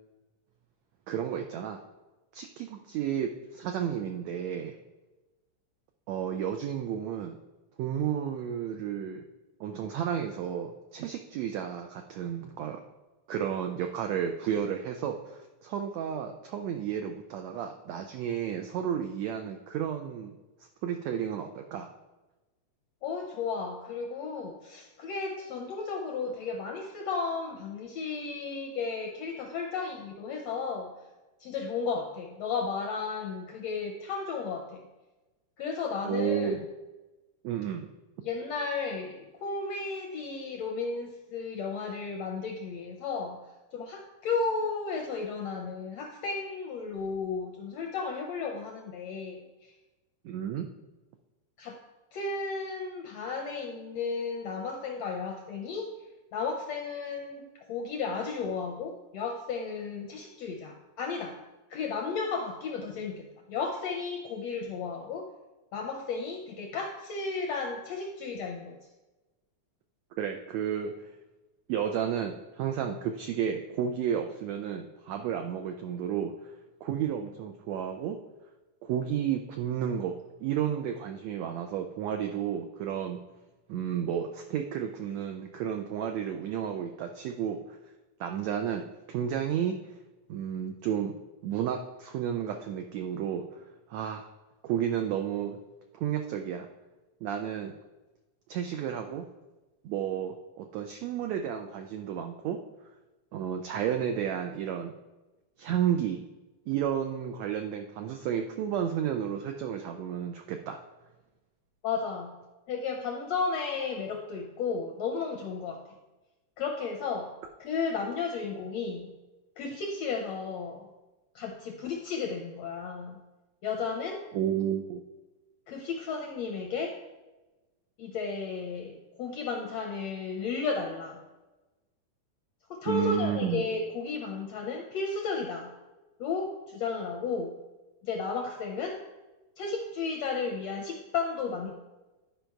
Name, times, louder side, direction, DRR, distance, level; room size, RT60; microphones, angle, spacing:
voice 1, 1.1-1.8 2.3-4.7 6.1-7.3 7.8-9.2 9.6-12.8 13.3-20.4 20.8-21.9 36.0-36.6 37.4-37.9 50.2-50.7 70.2-70.9 71.7-76.5 76.8-78.2 78.8-83.2 83.7-87.8 88.2-89.8 90.3-91.1 91.4-93.6 93.9-94.3 94.6-95.6 95.9-96.7 97.2-97.7 98.5-99.3 99.8-102.6 103.3-104.9 105.6-106.2 106.7-110.8 124.3-125.0 132.9-133.6, right 9 dB, 85° right, 5 dB, 1.5 m, -32 dB
voice 2, 23.0-30.9 31.4-34.8 35.6-36.6 38.2-43.4 43.7-49.4 51.6-51.8 52.1-55.9 56.3-57.4 57.7-61.4 61.7-65.3 65.7-68.8 111.8-112.3 112.7-115.8 116.6-117.3 117.6-119.1 119.6-120.9 121.3-123.2 123.6-124.2 125.7-126.9 128.0-131.2 132.7-135.7 136.2-137.6 138.0-139.0 139.6-141.7, left 4 dB, 75° left, 3 dB, 1.5 m, -33 dB
11.5 x 5.2 x 4.5 m, 1.1 s
omnidirectional pair, 3.8 m